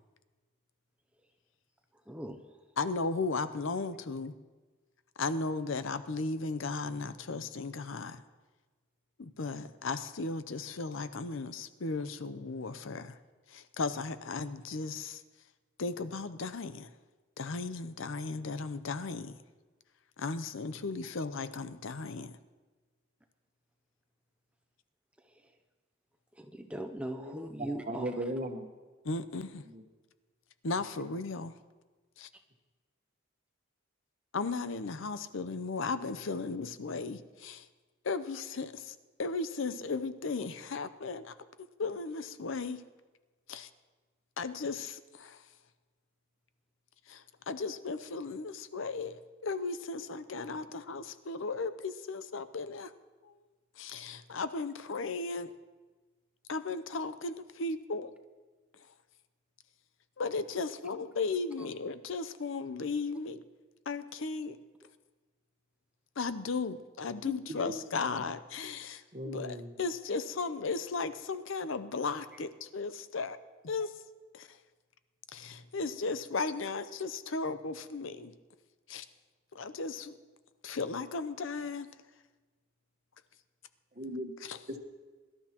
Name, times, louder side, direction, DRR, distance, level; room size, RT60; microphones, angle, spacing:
voice 1, 2.1-2.4 26.4-28.2 61.6-61.7, right 1 dB, 5° right, 6 dB, 0.5 m, -39 dB
voice 2, 2.8-4.3 5.2-8.2 9.2-13.2 13.5-15.2 15.8-16.9 17.4-19.4 20.2-22.3 29.0-29.6 30.6-31.5 32.2-32.3 34.3-37.7 38.0-41.4 41.8-42.8 43.5-43.7 44.4-45.4 47.1-52.9 53.2-53.3 53.8-55.5 56.5-58.1 60.2-63.4 63.9-64.6 66.2-73.4 73.6-73.9 74.3-74.6 75.3-78.3 78.9-79.1 79.5-80.2 80.6-81.9 84.4-84.6, left 4 dB, 65° left, 12 dB, 0.6 m, -36 dB
voice 3, 27.9-28.7 29.7-29.8 67.5-67.7 69.1-69.7 84.0-84.3 84.7-84.8, right 1 dB, 35° right, 4 dB, 1.2 m, -37 dB
23.5 x 12.5 x 2.9 m, 1.3 s
head